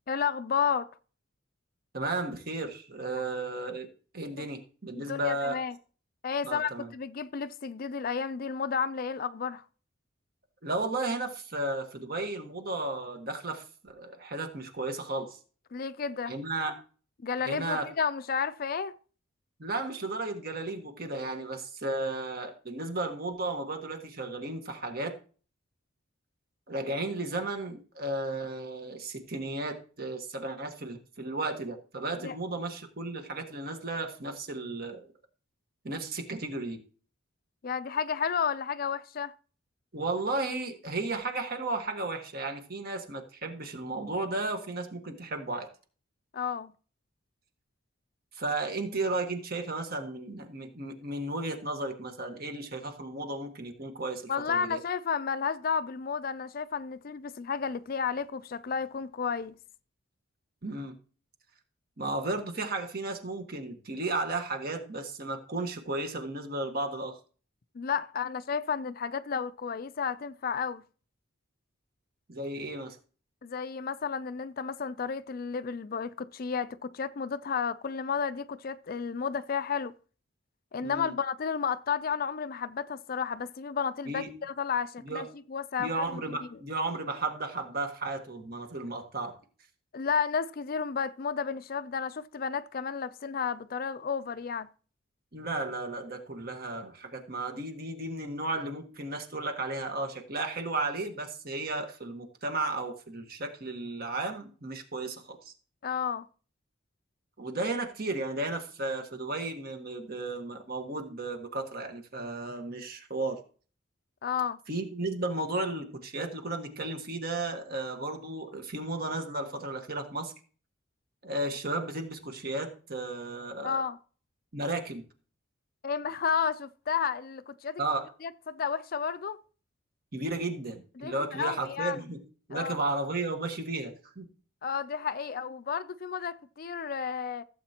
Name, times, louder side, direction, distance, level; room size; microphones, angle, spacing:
voice 1, 0.1-0.9 4.4-4.5 4.9-5.7 6.2-9.6 15.7-16.3 17.2-19.0 32.2-32.4 37.6-39.3 46.3-46.7 54.3-59.6 67.7-70.8 73.4-79.9 80.7-86.2 89.9-94.7 105.8-106.3 114.2-114.6 123.6-124.0 125.8-127.8 128.2-129.4 131.0-132.0 132.5-132.7 134.6-137.4, left 6 dB, 45° left, 0.4 m, -32 dB
voice 2, 1.9-3.9 4.1-5.6 6.4-6.9 10.6-15.4 16.3-16.7 17.4-17.9 19.6-25.2 26.7-35.1 35.8-36.8 39.9-45.7 48.3-54.8 60.6-60.9 62.0-67.2 72.3-73.0 80.8-81.1 84.0-84.3 85.0-85.3 85.8-89.3 95.3-105.5 107.4-113.4 114.7-120.3 121.2-123.8 124.5-125.0 127.8-128.0 130.1-132.2 132.5-134.3, right 2 dB, 50° right, 1.5 m, -34 dB
15.5 x 7.8 x 2.9 m
head